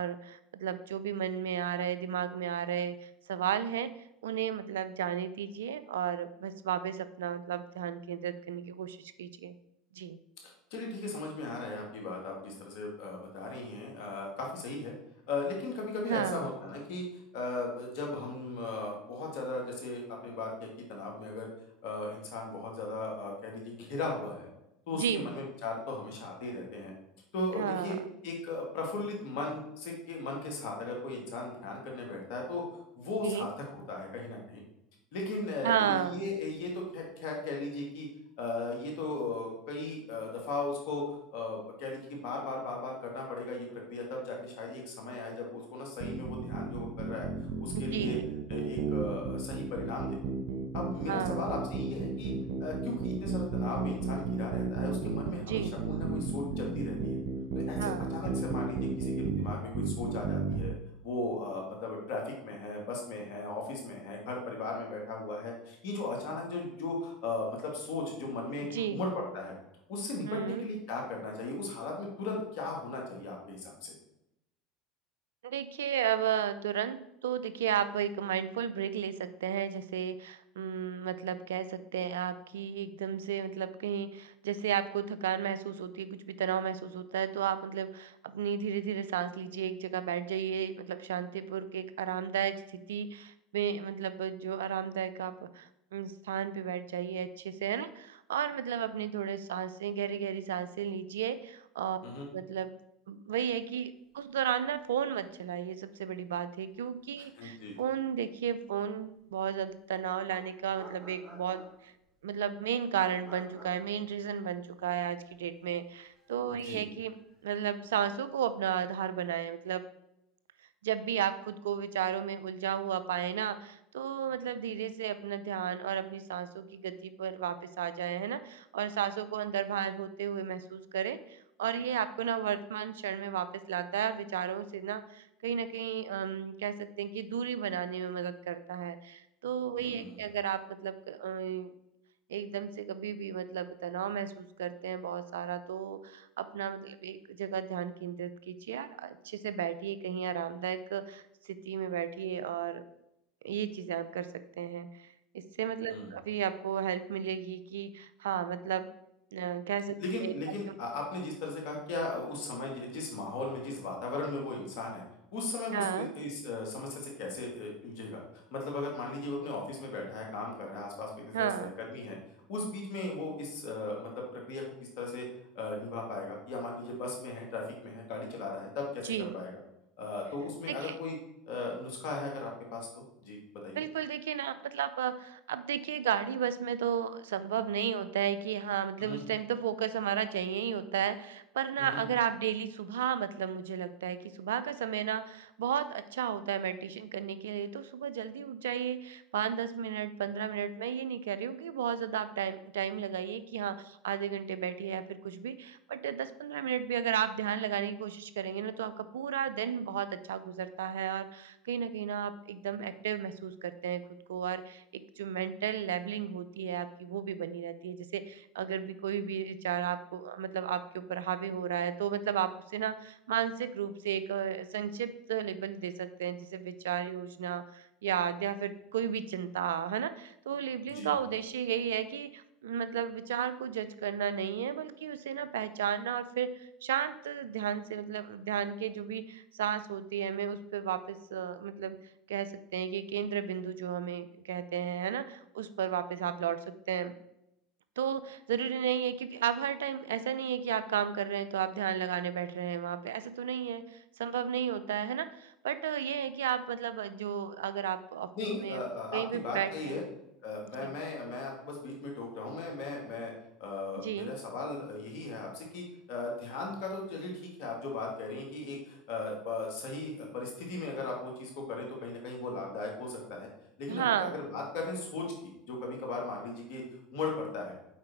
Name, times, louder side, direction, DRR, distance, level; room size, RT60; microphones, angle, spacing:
voice 1, 0.0-3.9 4.2-9.6 9.9-10.2 16.1-16.5 24.9-25.3 27.6-28.0 33.2-33.5 35.6-36.3 47.8-48.2 51.1-51.5 55.4-55.7 57.8-58.1 68.7-69.0 70.3-70.6 75.4-102.0 102.3-102.7 103.1-111.9 112.2-117.2 117.4-119.8 120.8-141.7 142.3-152.8 153.4-154.9 155.3-158.9 159.3-159.9 160.2-160.3 160.7-160.8 165.7-166.1 171.3-171.7 179.0-179.4 180.7-181.0 183.8-242.0 242.3-247.1 248.0-258.3 258.6-258.8 259.1-260.0 260.8-260.9 264.0-264.3 273.9-274.4, right 9 dB, 90° right, 14 dB, 0.4 m, -33 dB
voice 2, 10.4-14.9 15.3-17.0 17.3-21.5 21.8-24.5 24.9-26.9 27.3-28.0 28.2-32.6 33.0-34.6 35.1-38.1 38.4-47.3 47.6-48.2 48.5-50.2 50.7-52.3 52.6-57.2 57.5-60.7 61.0-69.5 69.9-73.9 102.0-102.3 107.2-107.7 116.5-116.8 139.8-140.3 155.9-156.1 160.0-165.0 165.3-172.2 172.5-174.6 175.0-175.2 175.5-179.6 180.0-181.2 181.5-183.4 183.6-183.8 189.0-189.2 191.8-192.0 230.9-231.1 258.4-260.0 260.4-263.3 263.6-273.5 273.8-276.8 277.1-277.7, left 3 dB, 70° left, 0 dB, 2.4 m, -37 dB
sound 1, 46.0-60.7, right 4 dB, 65° right, 0.9 m, -33 dB
sound 2, 105.1-105.2 105.4-105.6 107.8-107.9 109.6-109.7 110.2-112.0 112.9-114.9 115.2-115.3 116.0-118.4, right 1 dB, 25° right, 3.0 m, -53 dB
7.4 x 4.9 x 4.5 m, 0.83 s
hypercardioid pair, 85°, 0 cm